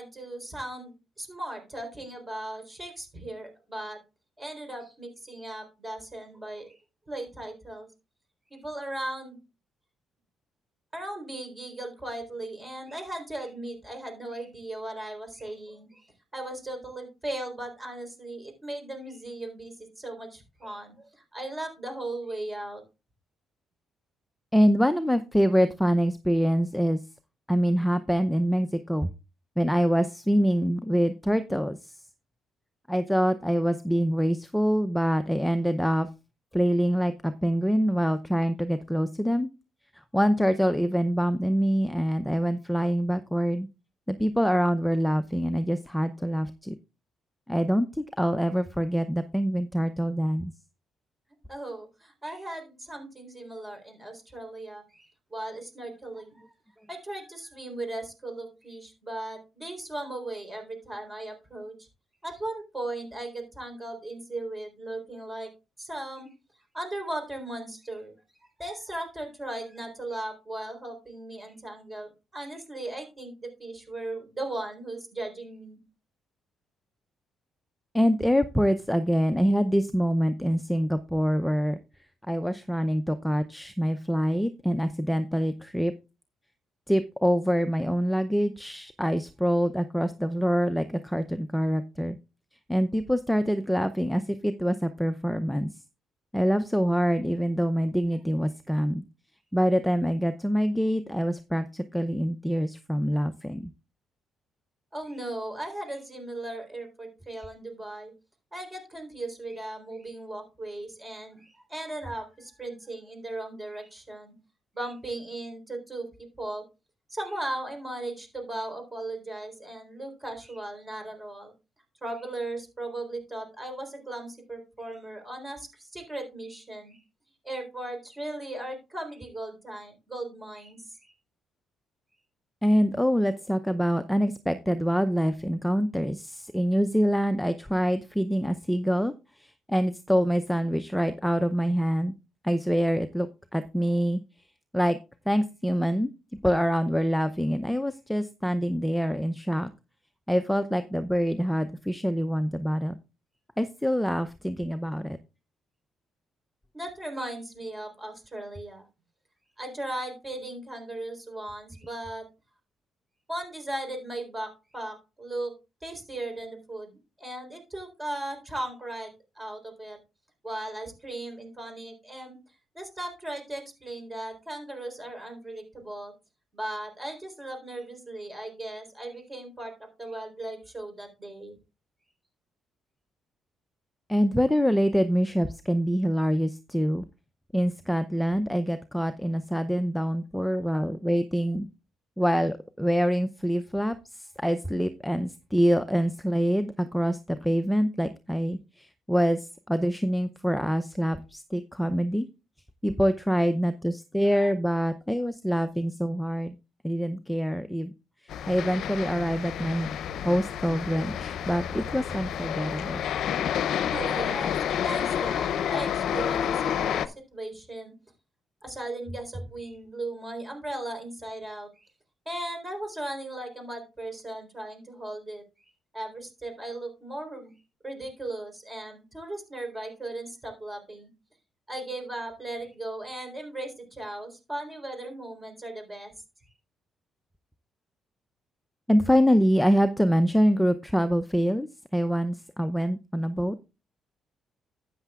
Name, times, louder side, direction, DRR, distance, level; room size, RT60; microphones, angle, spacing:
voice 1, 0.0-4.0 4.4-7.9 8.5-9.4 10.9-21.1 21.3-22.8 51.5-56.5 56.9-61.9 62.2-65.5 65.8-66.3 66.7-68.1 68.6-75.8 104.9-108.1 108.5-114.3 114.7-116.6 117.1-121.5 122.0-127.0 127.4-131.1 156.7-158.9 159.6-162.3 163.3-165.5 165.8-169.1 169.4-170.0 170.4-172.4 172.7-176.1 176.5-181.6 213.9-217.9 218.6-221.9 222.3-225.4 225.9-227.5 227.8-231.1 231.7-236.1 236.5-236.6, right 1 dB, 20° right, 5 dB, 3.8 m, -37 dB
voice 2, 24.5-27.0 27.5-29.1 29.6-31.9 32.9-36.1 36.5-39.5 40.1-43.7 44.1-46.8 47.5-50.5 77.9-81.8 82.3-85.9 86.9-92.2 92.7-95.7 96.3-99.0 99.5-103.7 132.6-142.1 142.4-143.3 143.5-144.2 144.7-145.0 145.3-146.1 146.4-149.7 150.3-153.0 153.6-155.2 184.1-187.0 187.5-191.7 192.2-202.3 202.8-206.5 206.8-207.9 208.2-209.9 210.2-213.0 238.9-241.7 241.9-243.6, equal, 5° left, 10 dB, 0.6 m, -25 dB
sound 1, 208.3-217.1, left 9 dB, 70° left, 0.6 m, -29 dB
12.5 x 9.0 x 2.4 m, 0.28 s
cardioid pair, 90°, 0 cm